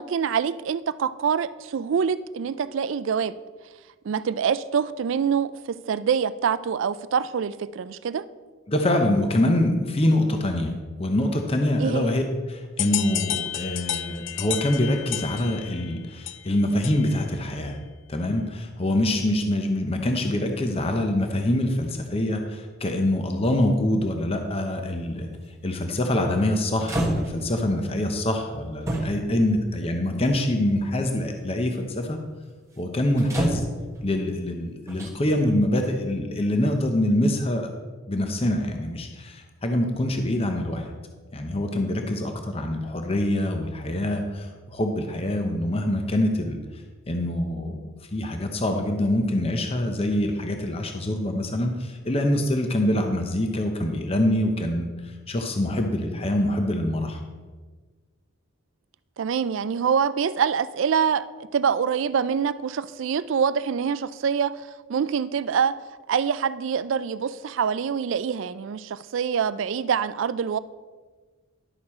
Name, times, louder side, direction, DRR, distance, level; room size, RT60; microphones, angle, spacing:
voice 1, 0.0-3.4 4.0-8.3 11.8-12.1 59.2-65.8 66.1-70.6, right 7 dB, 65° right, 16 dB, 0.4 m, -25 dB
voice 2, 8.7-10.7 11.0-12.2 12.5-17.8 18.1-25.3 25.6-32.2 32.8-33.6 34.0-37.7 38.1-40.9 41.3-46.6 47.1-47.8 48.1-57.2, left 1 dB, 30° left, 4 dB, 0.7 m, -25 dB
sound 1, 12.8-17.3, left 13 dB, 65° left, 0.4 m, -32 dB
sound 2, 25.4-25.6 26.4-26.5 26.8-27.6 28.9-29.4 30.4-30.5 33.2-34.0 34.9-35.1, right 1 dB, 15° right, 1.2 m, -28 dB
11.0 x 6.6 x 4.3 m, 1.4 s
head